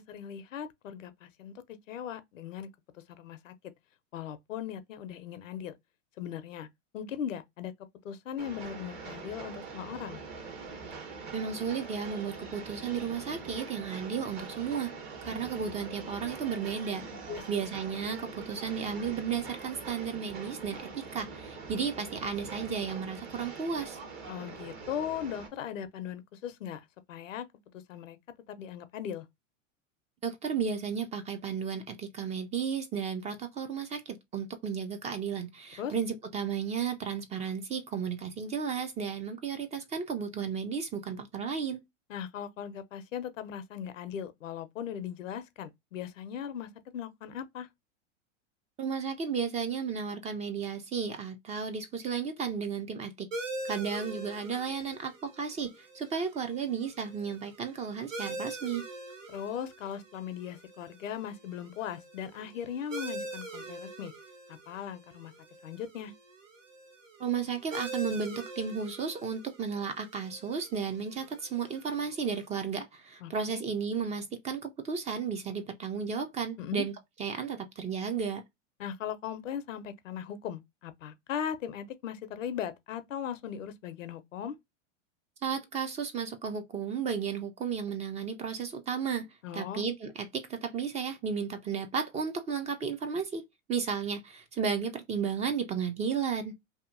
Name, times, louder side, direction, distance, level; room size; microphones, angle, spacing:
voice 1, 0.0-2.7 3.1-3.5 4.1-5.7 6.2-6.7 6.9-7.7 8.0-10.2 17.3-17.4 24.3-27.5 27.9-28.2 28.5-29.3 35.8-35.9 42.1-47.7 59.3-64.1 64.5-65.3 65.6-66.1 73.2-73.6 76.6-76.8 78.8-84.5 89.4-89.8, left 9 dB, 85° left, 0.6 m, -38 dB
Train, 8.4-25.5, right 4 dB, 45° right, 1.3 m, -43 dB
voice 2, 11.3-14.9 15.2-17.1 17.5-24.0 30.2-41.8 48.8-53.3 53.6-58.8 67.2-76.9 77.2-78.4 85.4-89.3 89.5-93.4 93.7-96.5, right 6 dB, 20° right, 0.4 m, -33 dB
sound 1, 53.3-72.5, right 2 dB, 85° right, 1.0 m, -44 dB
2.7 x 2.6 x 2.4 m
hypercardioid pair, 105°, 37 cm